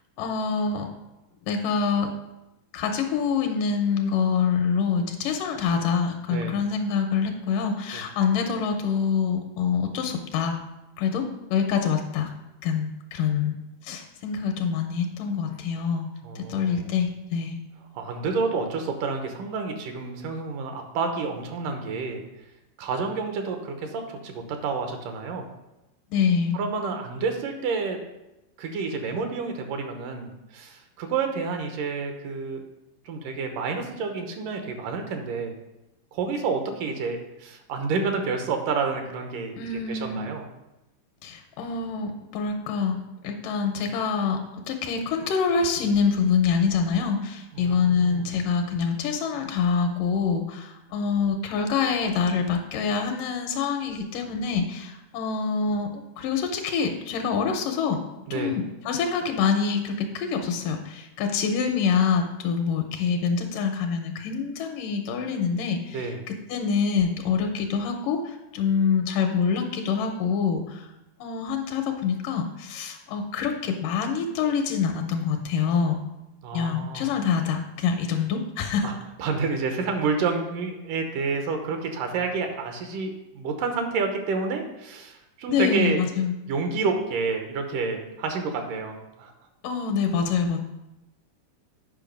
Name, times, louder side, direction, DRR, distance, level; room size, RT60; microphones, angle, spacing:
voice 1, 0.2-0.9 1.4-2.1 2.7-10.6 11.0-12.3 12.6-13.6 13.8-16.1 16.4-17.6 26.1-26.6 39.6-40.3 41.2-58.0 58.3-70.9 71.2-76.0 76.5-78.9 85.5-86.3 89.6-90.6, left 6 dB, 80° left, 4 dB, 2.3 m, -26 dB
voice 2, 16.2-16.9 18.0-22.2 22.8-25.4 26.5-28.0 28.6-32.6 33.1-35.5 36.1-40.4 47.5-48.3 58.3-58.5 65.9-66.2 76.4-77.1 78.8-78.9 79.2-86.0 86.5-89.3, right 4 dB, 80° right, 5 dB, 2.6 m, -29 dB
9.1 x 5.3 x 5.2 m, 0.95 s
omnidirectional pair, 3.8 m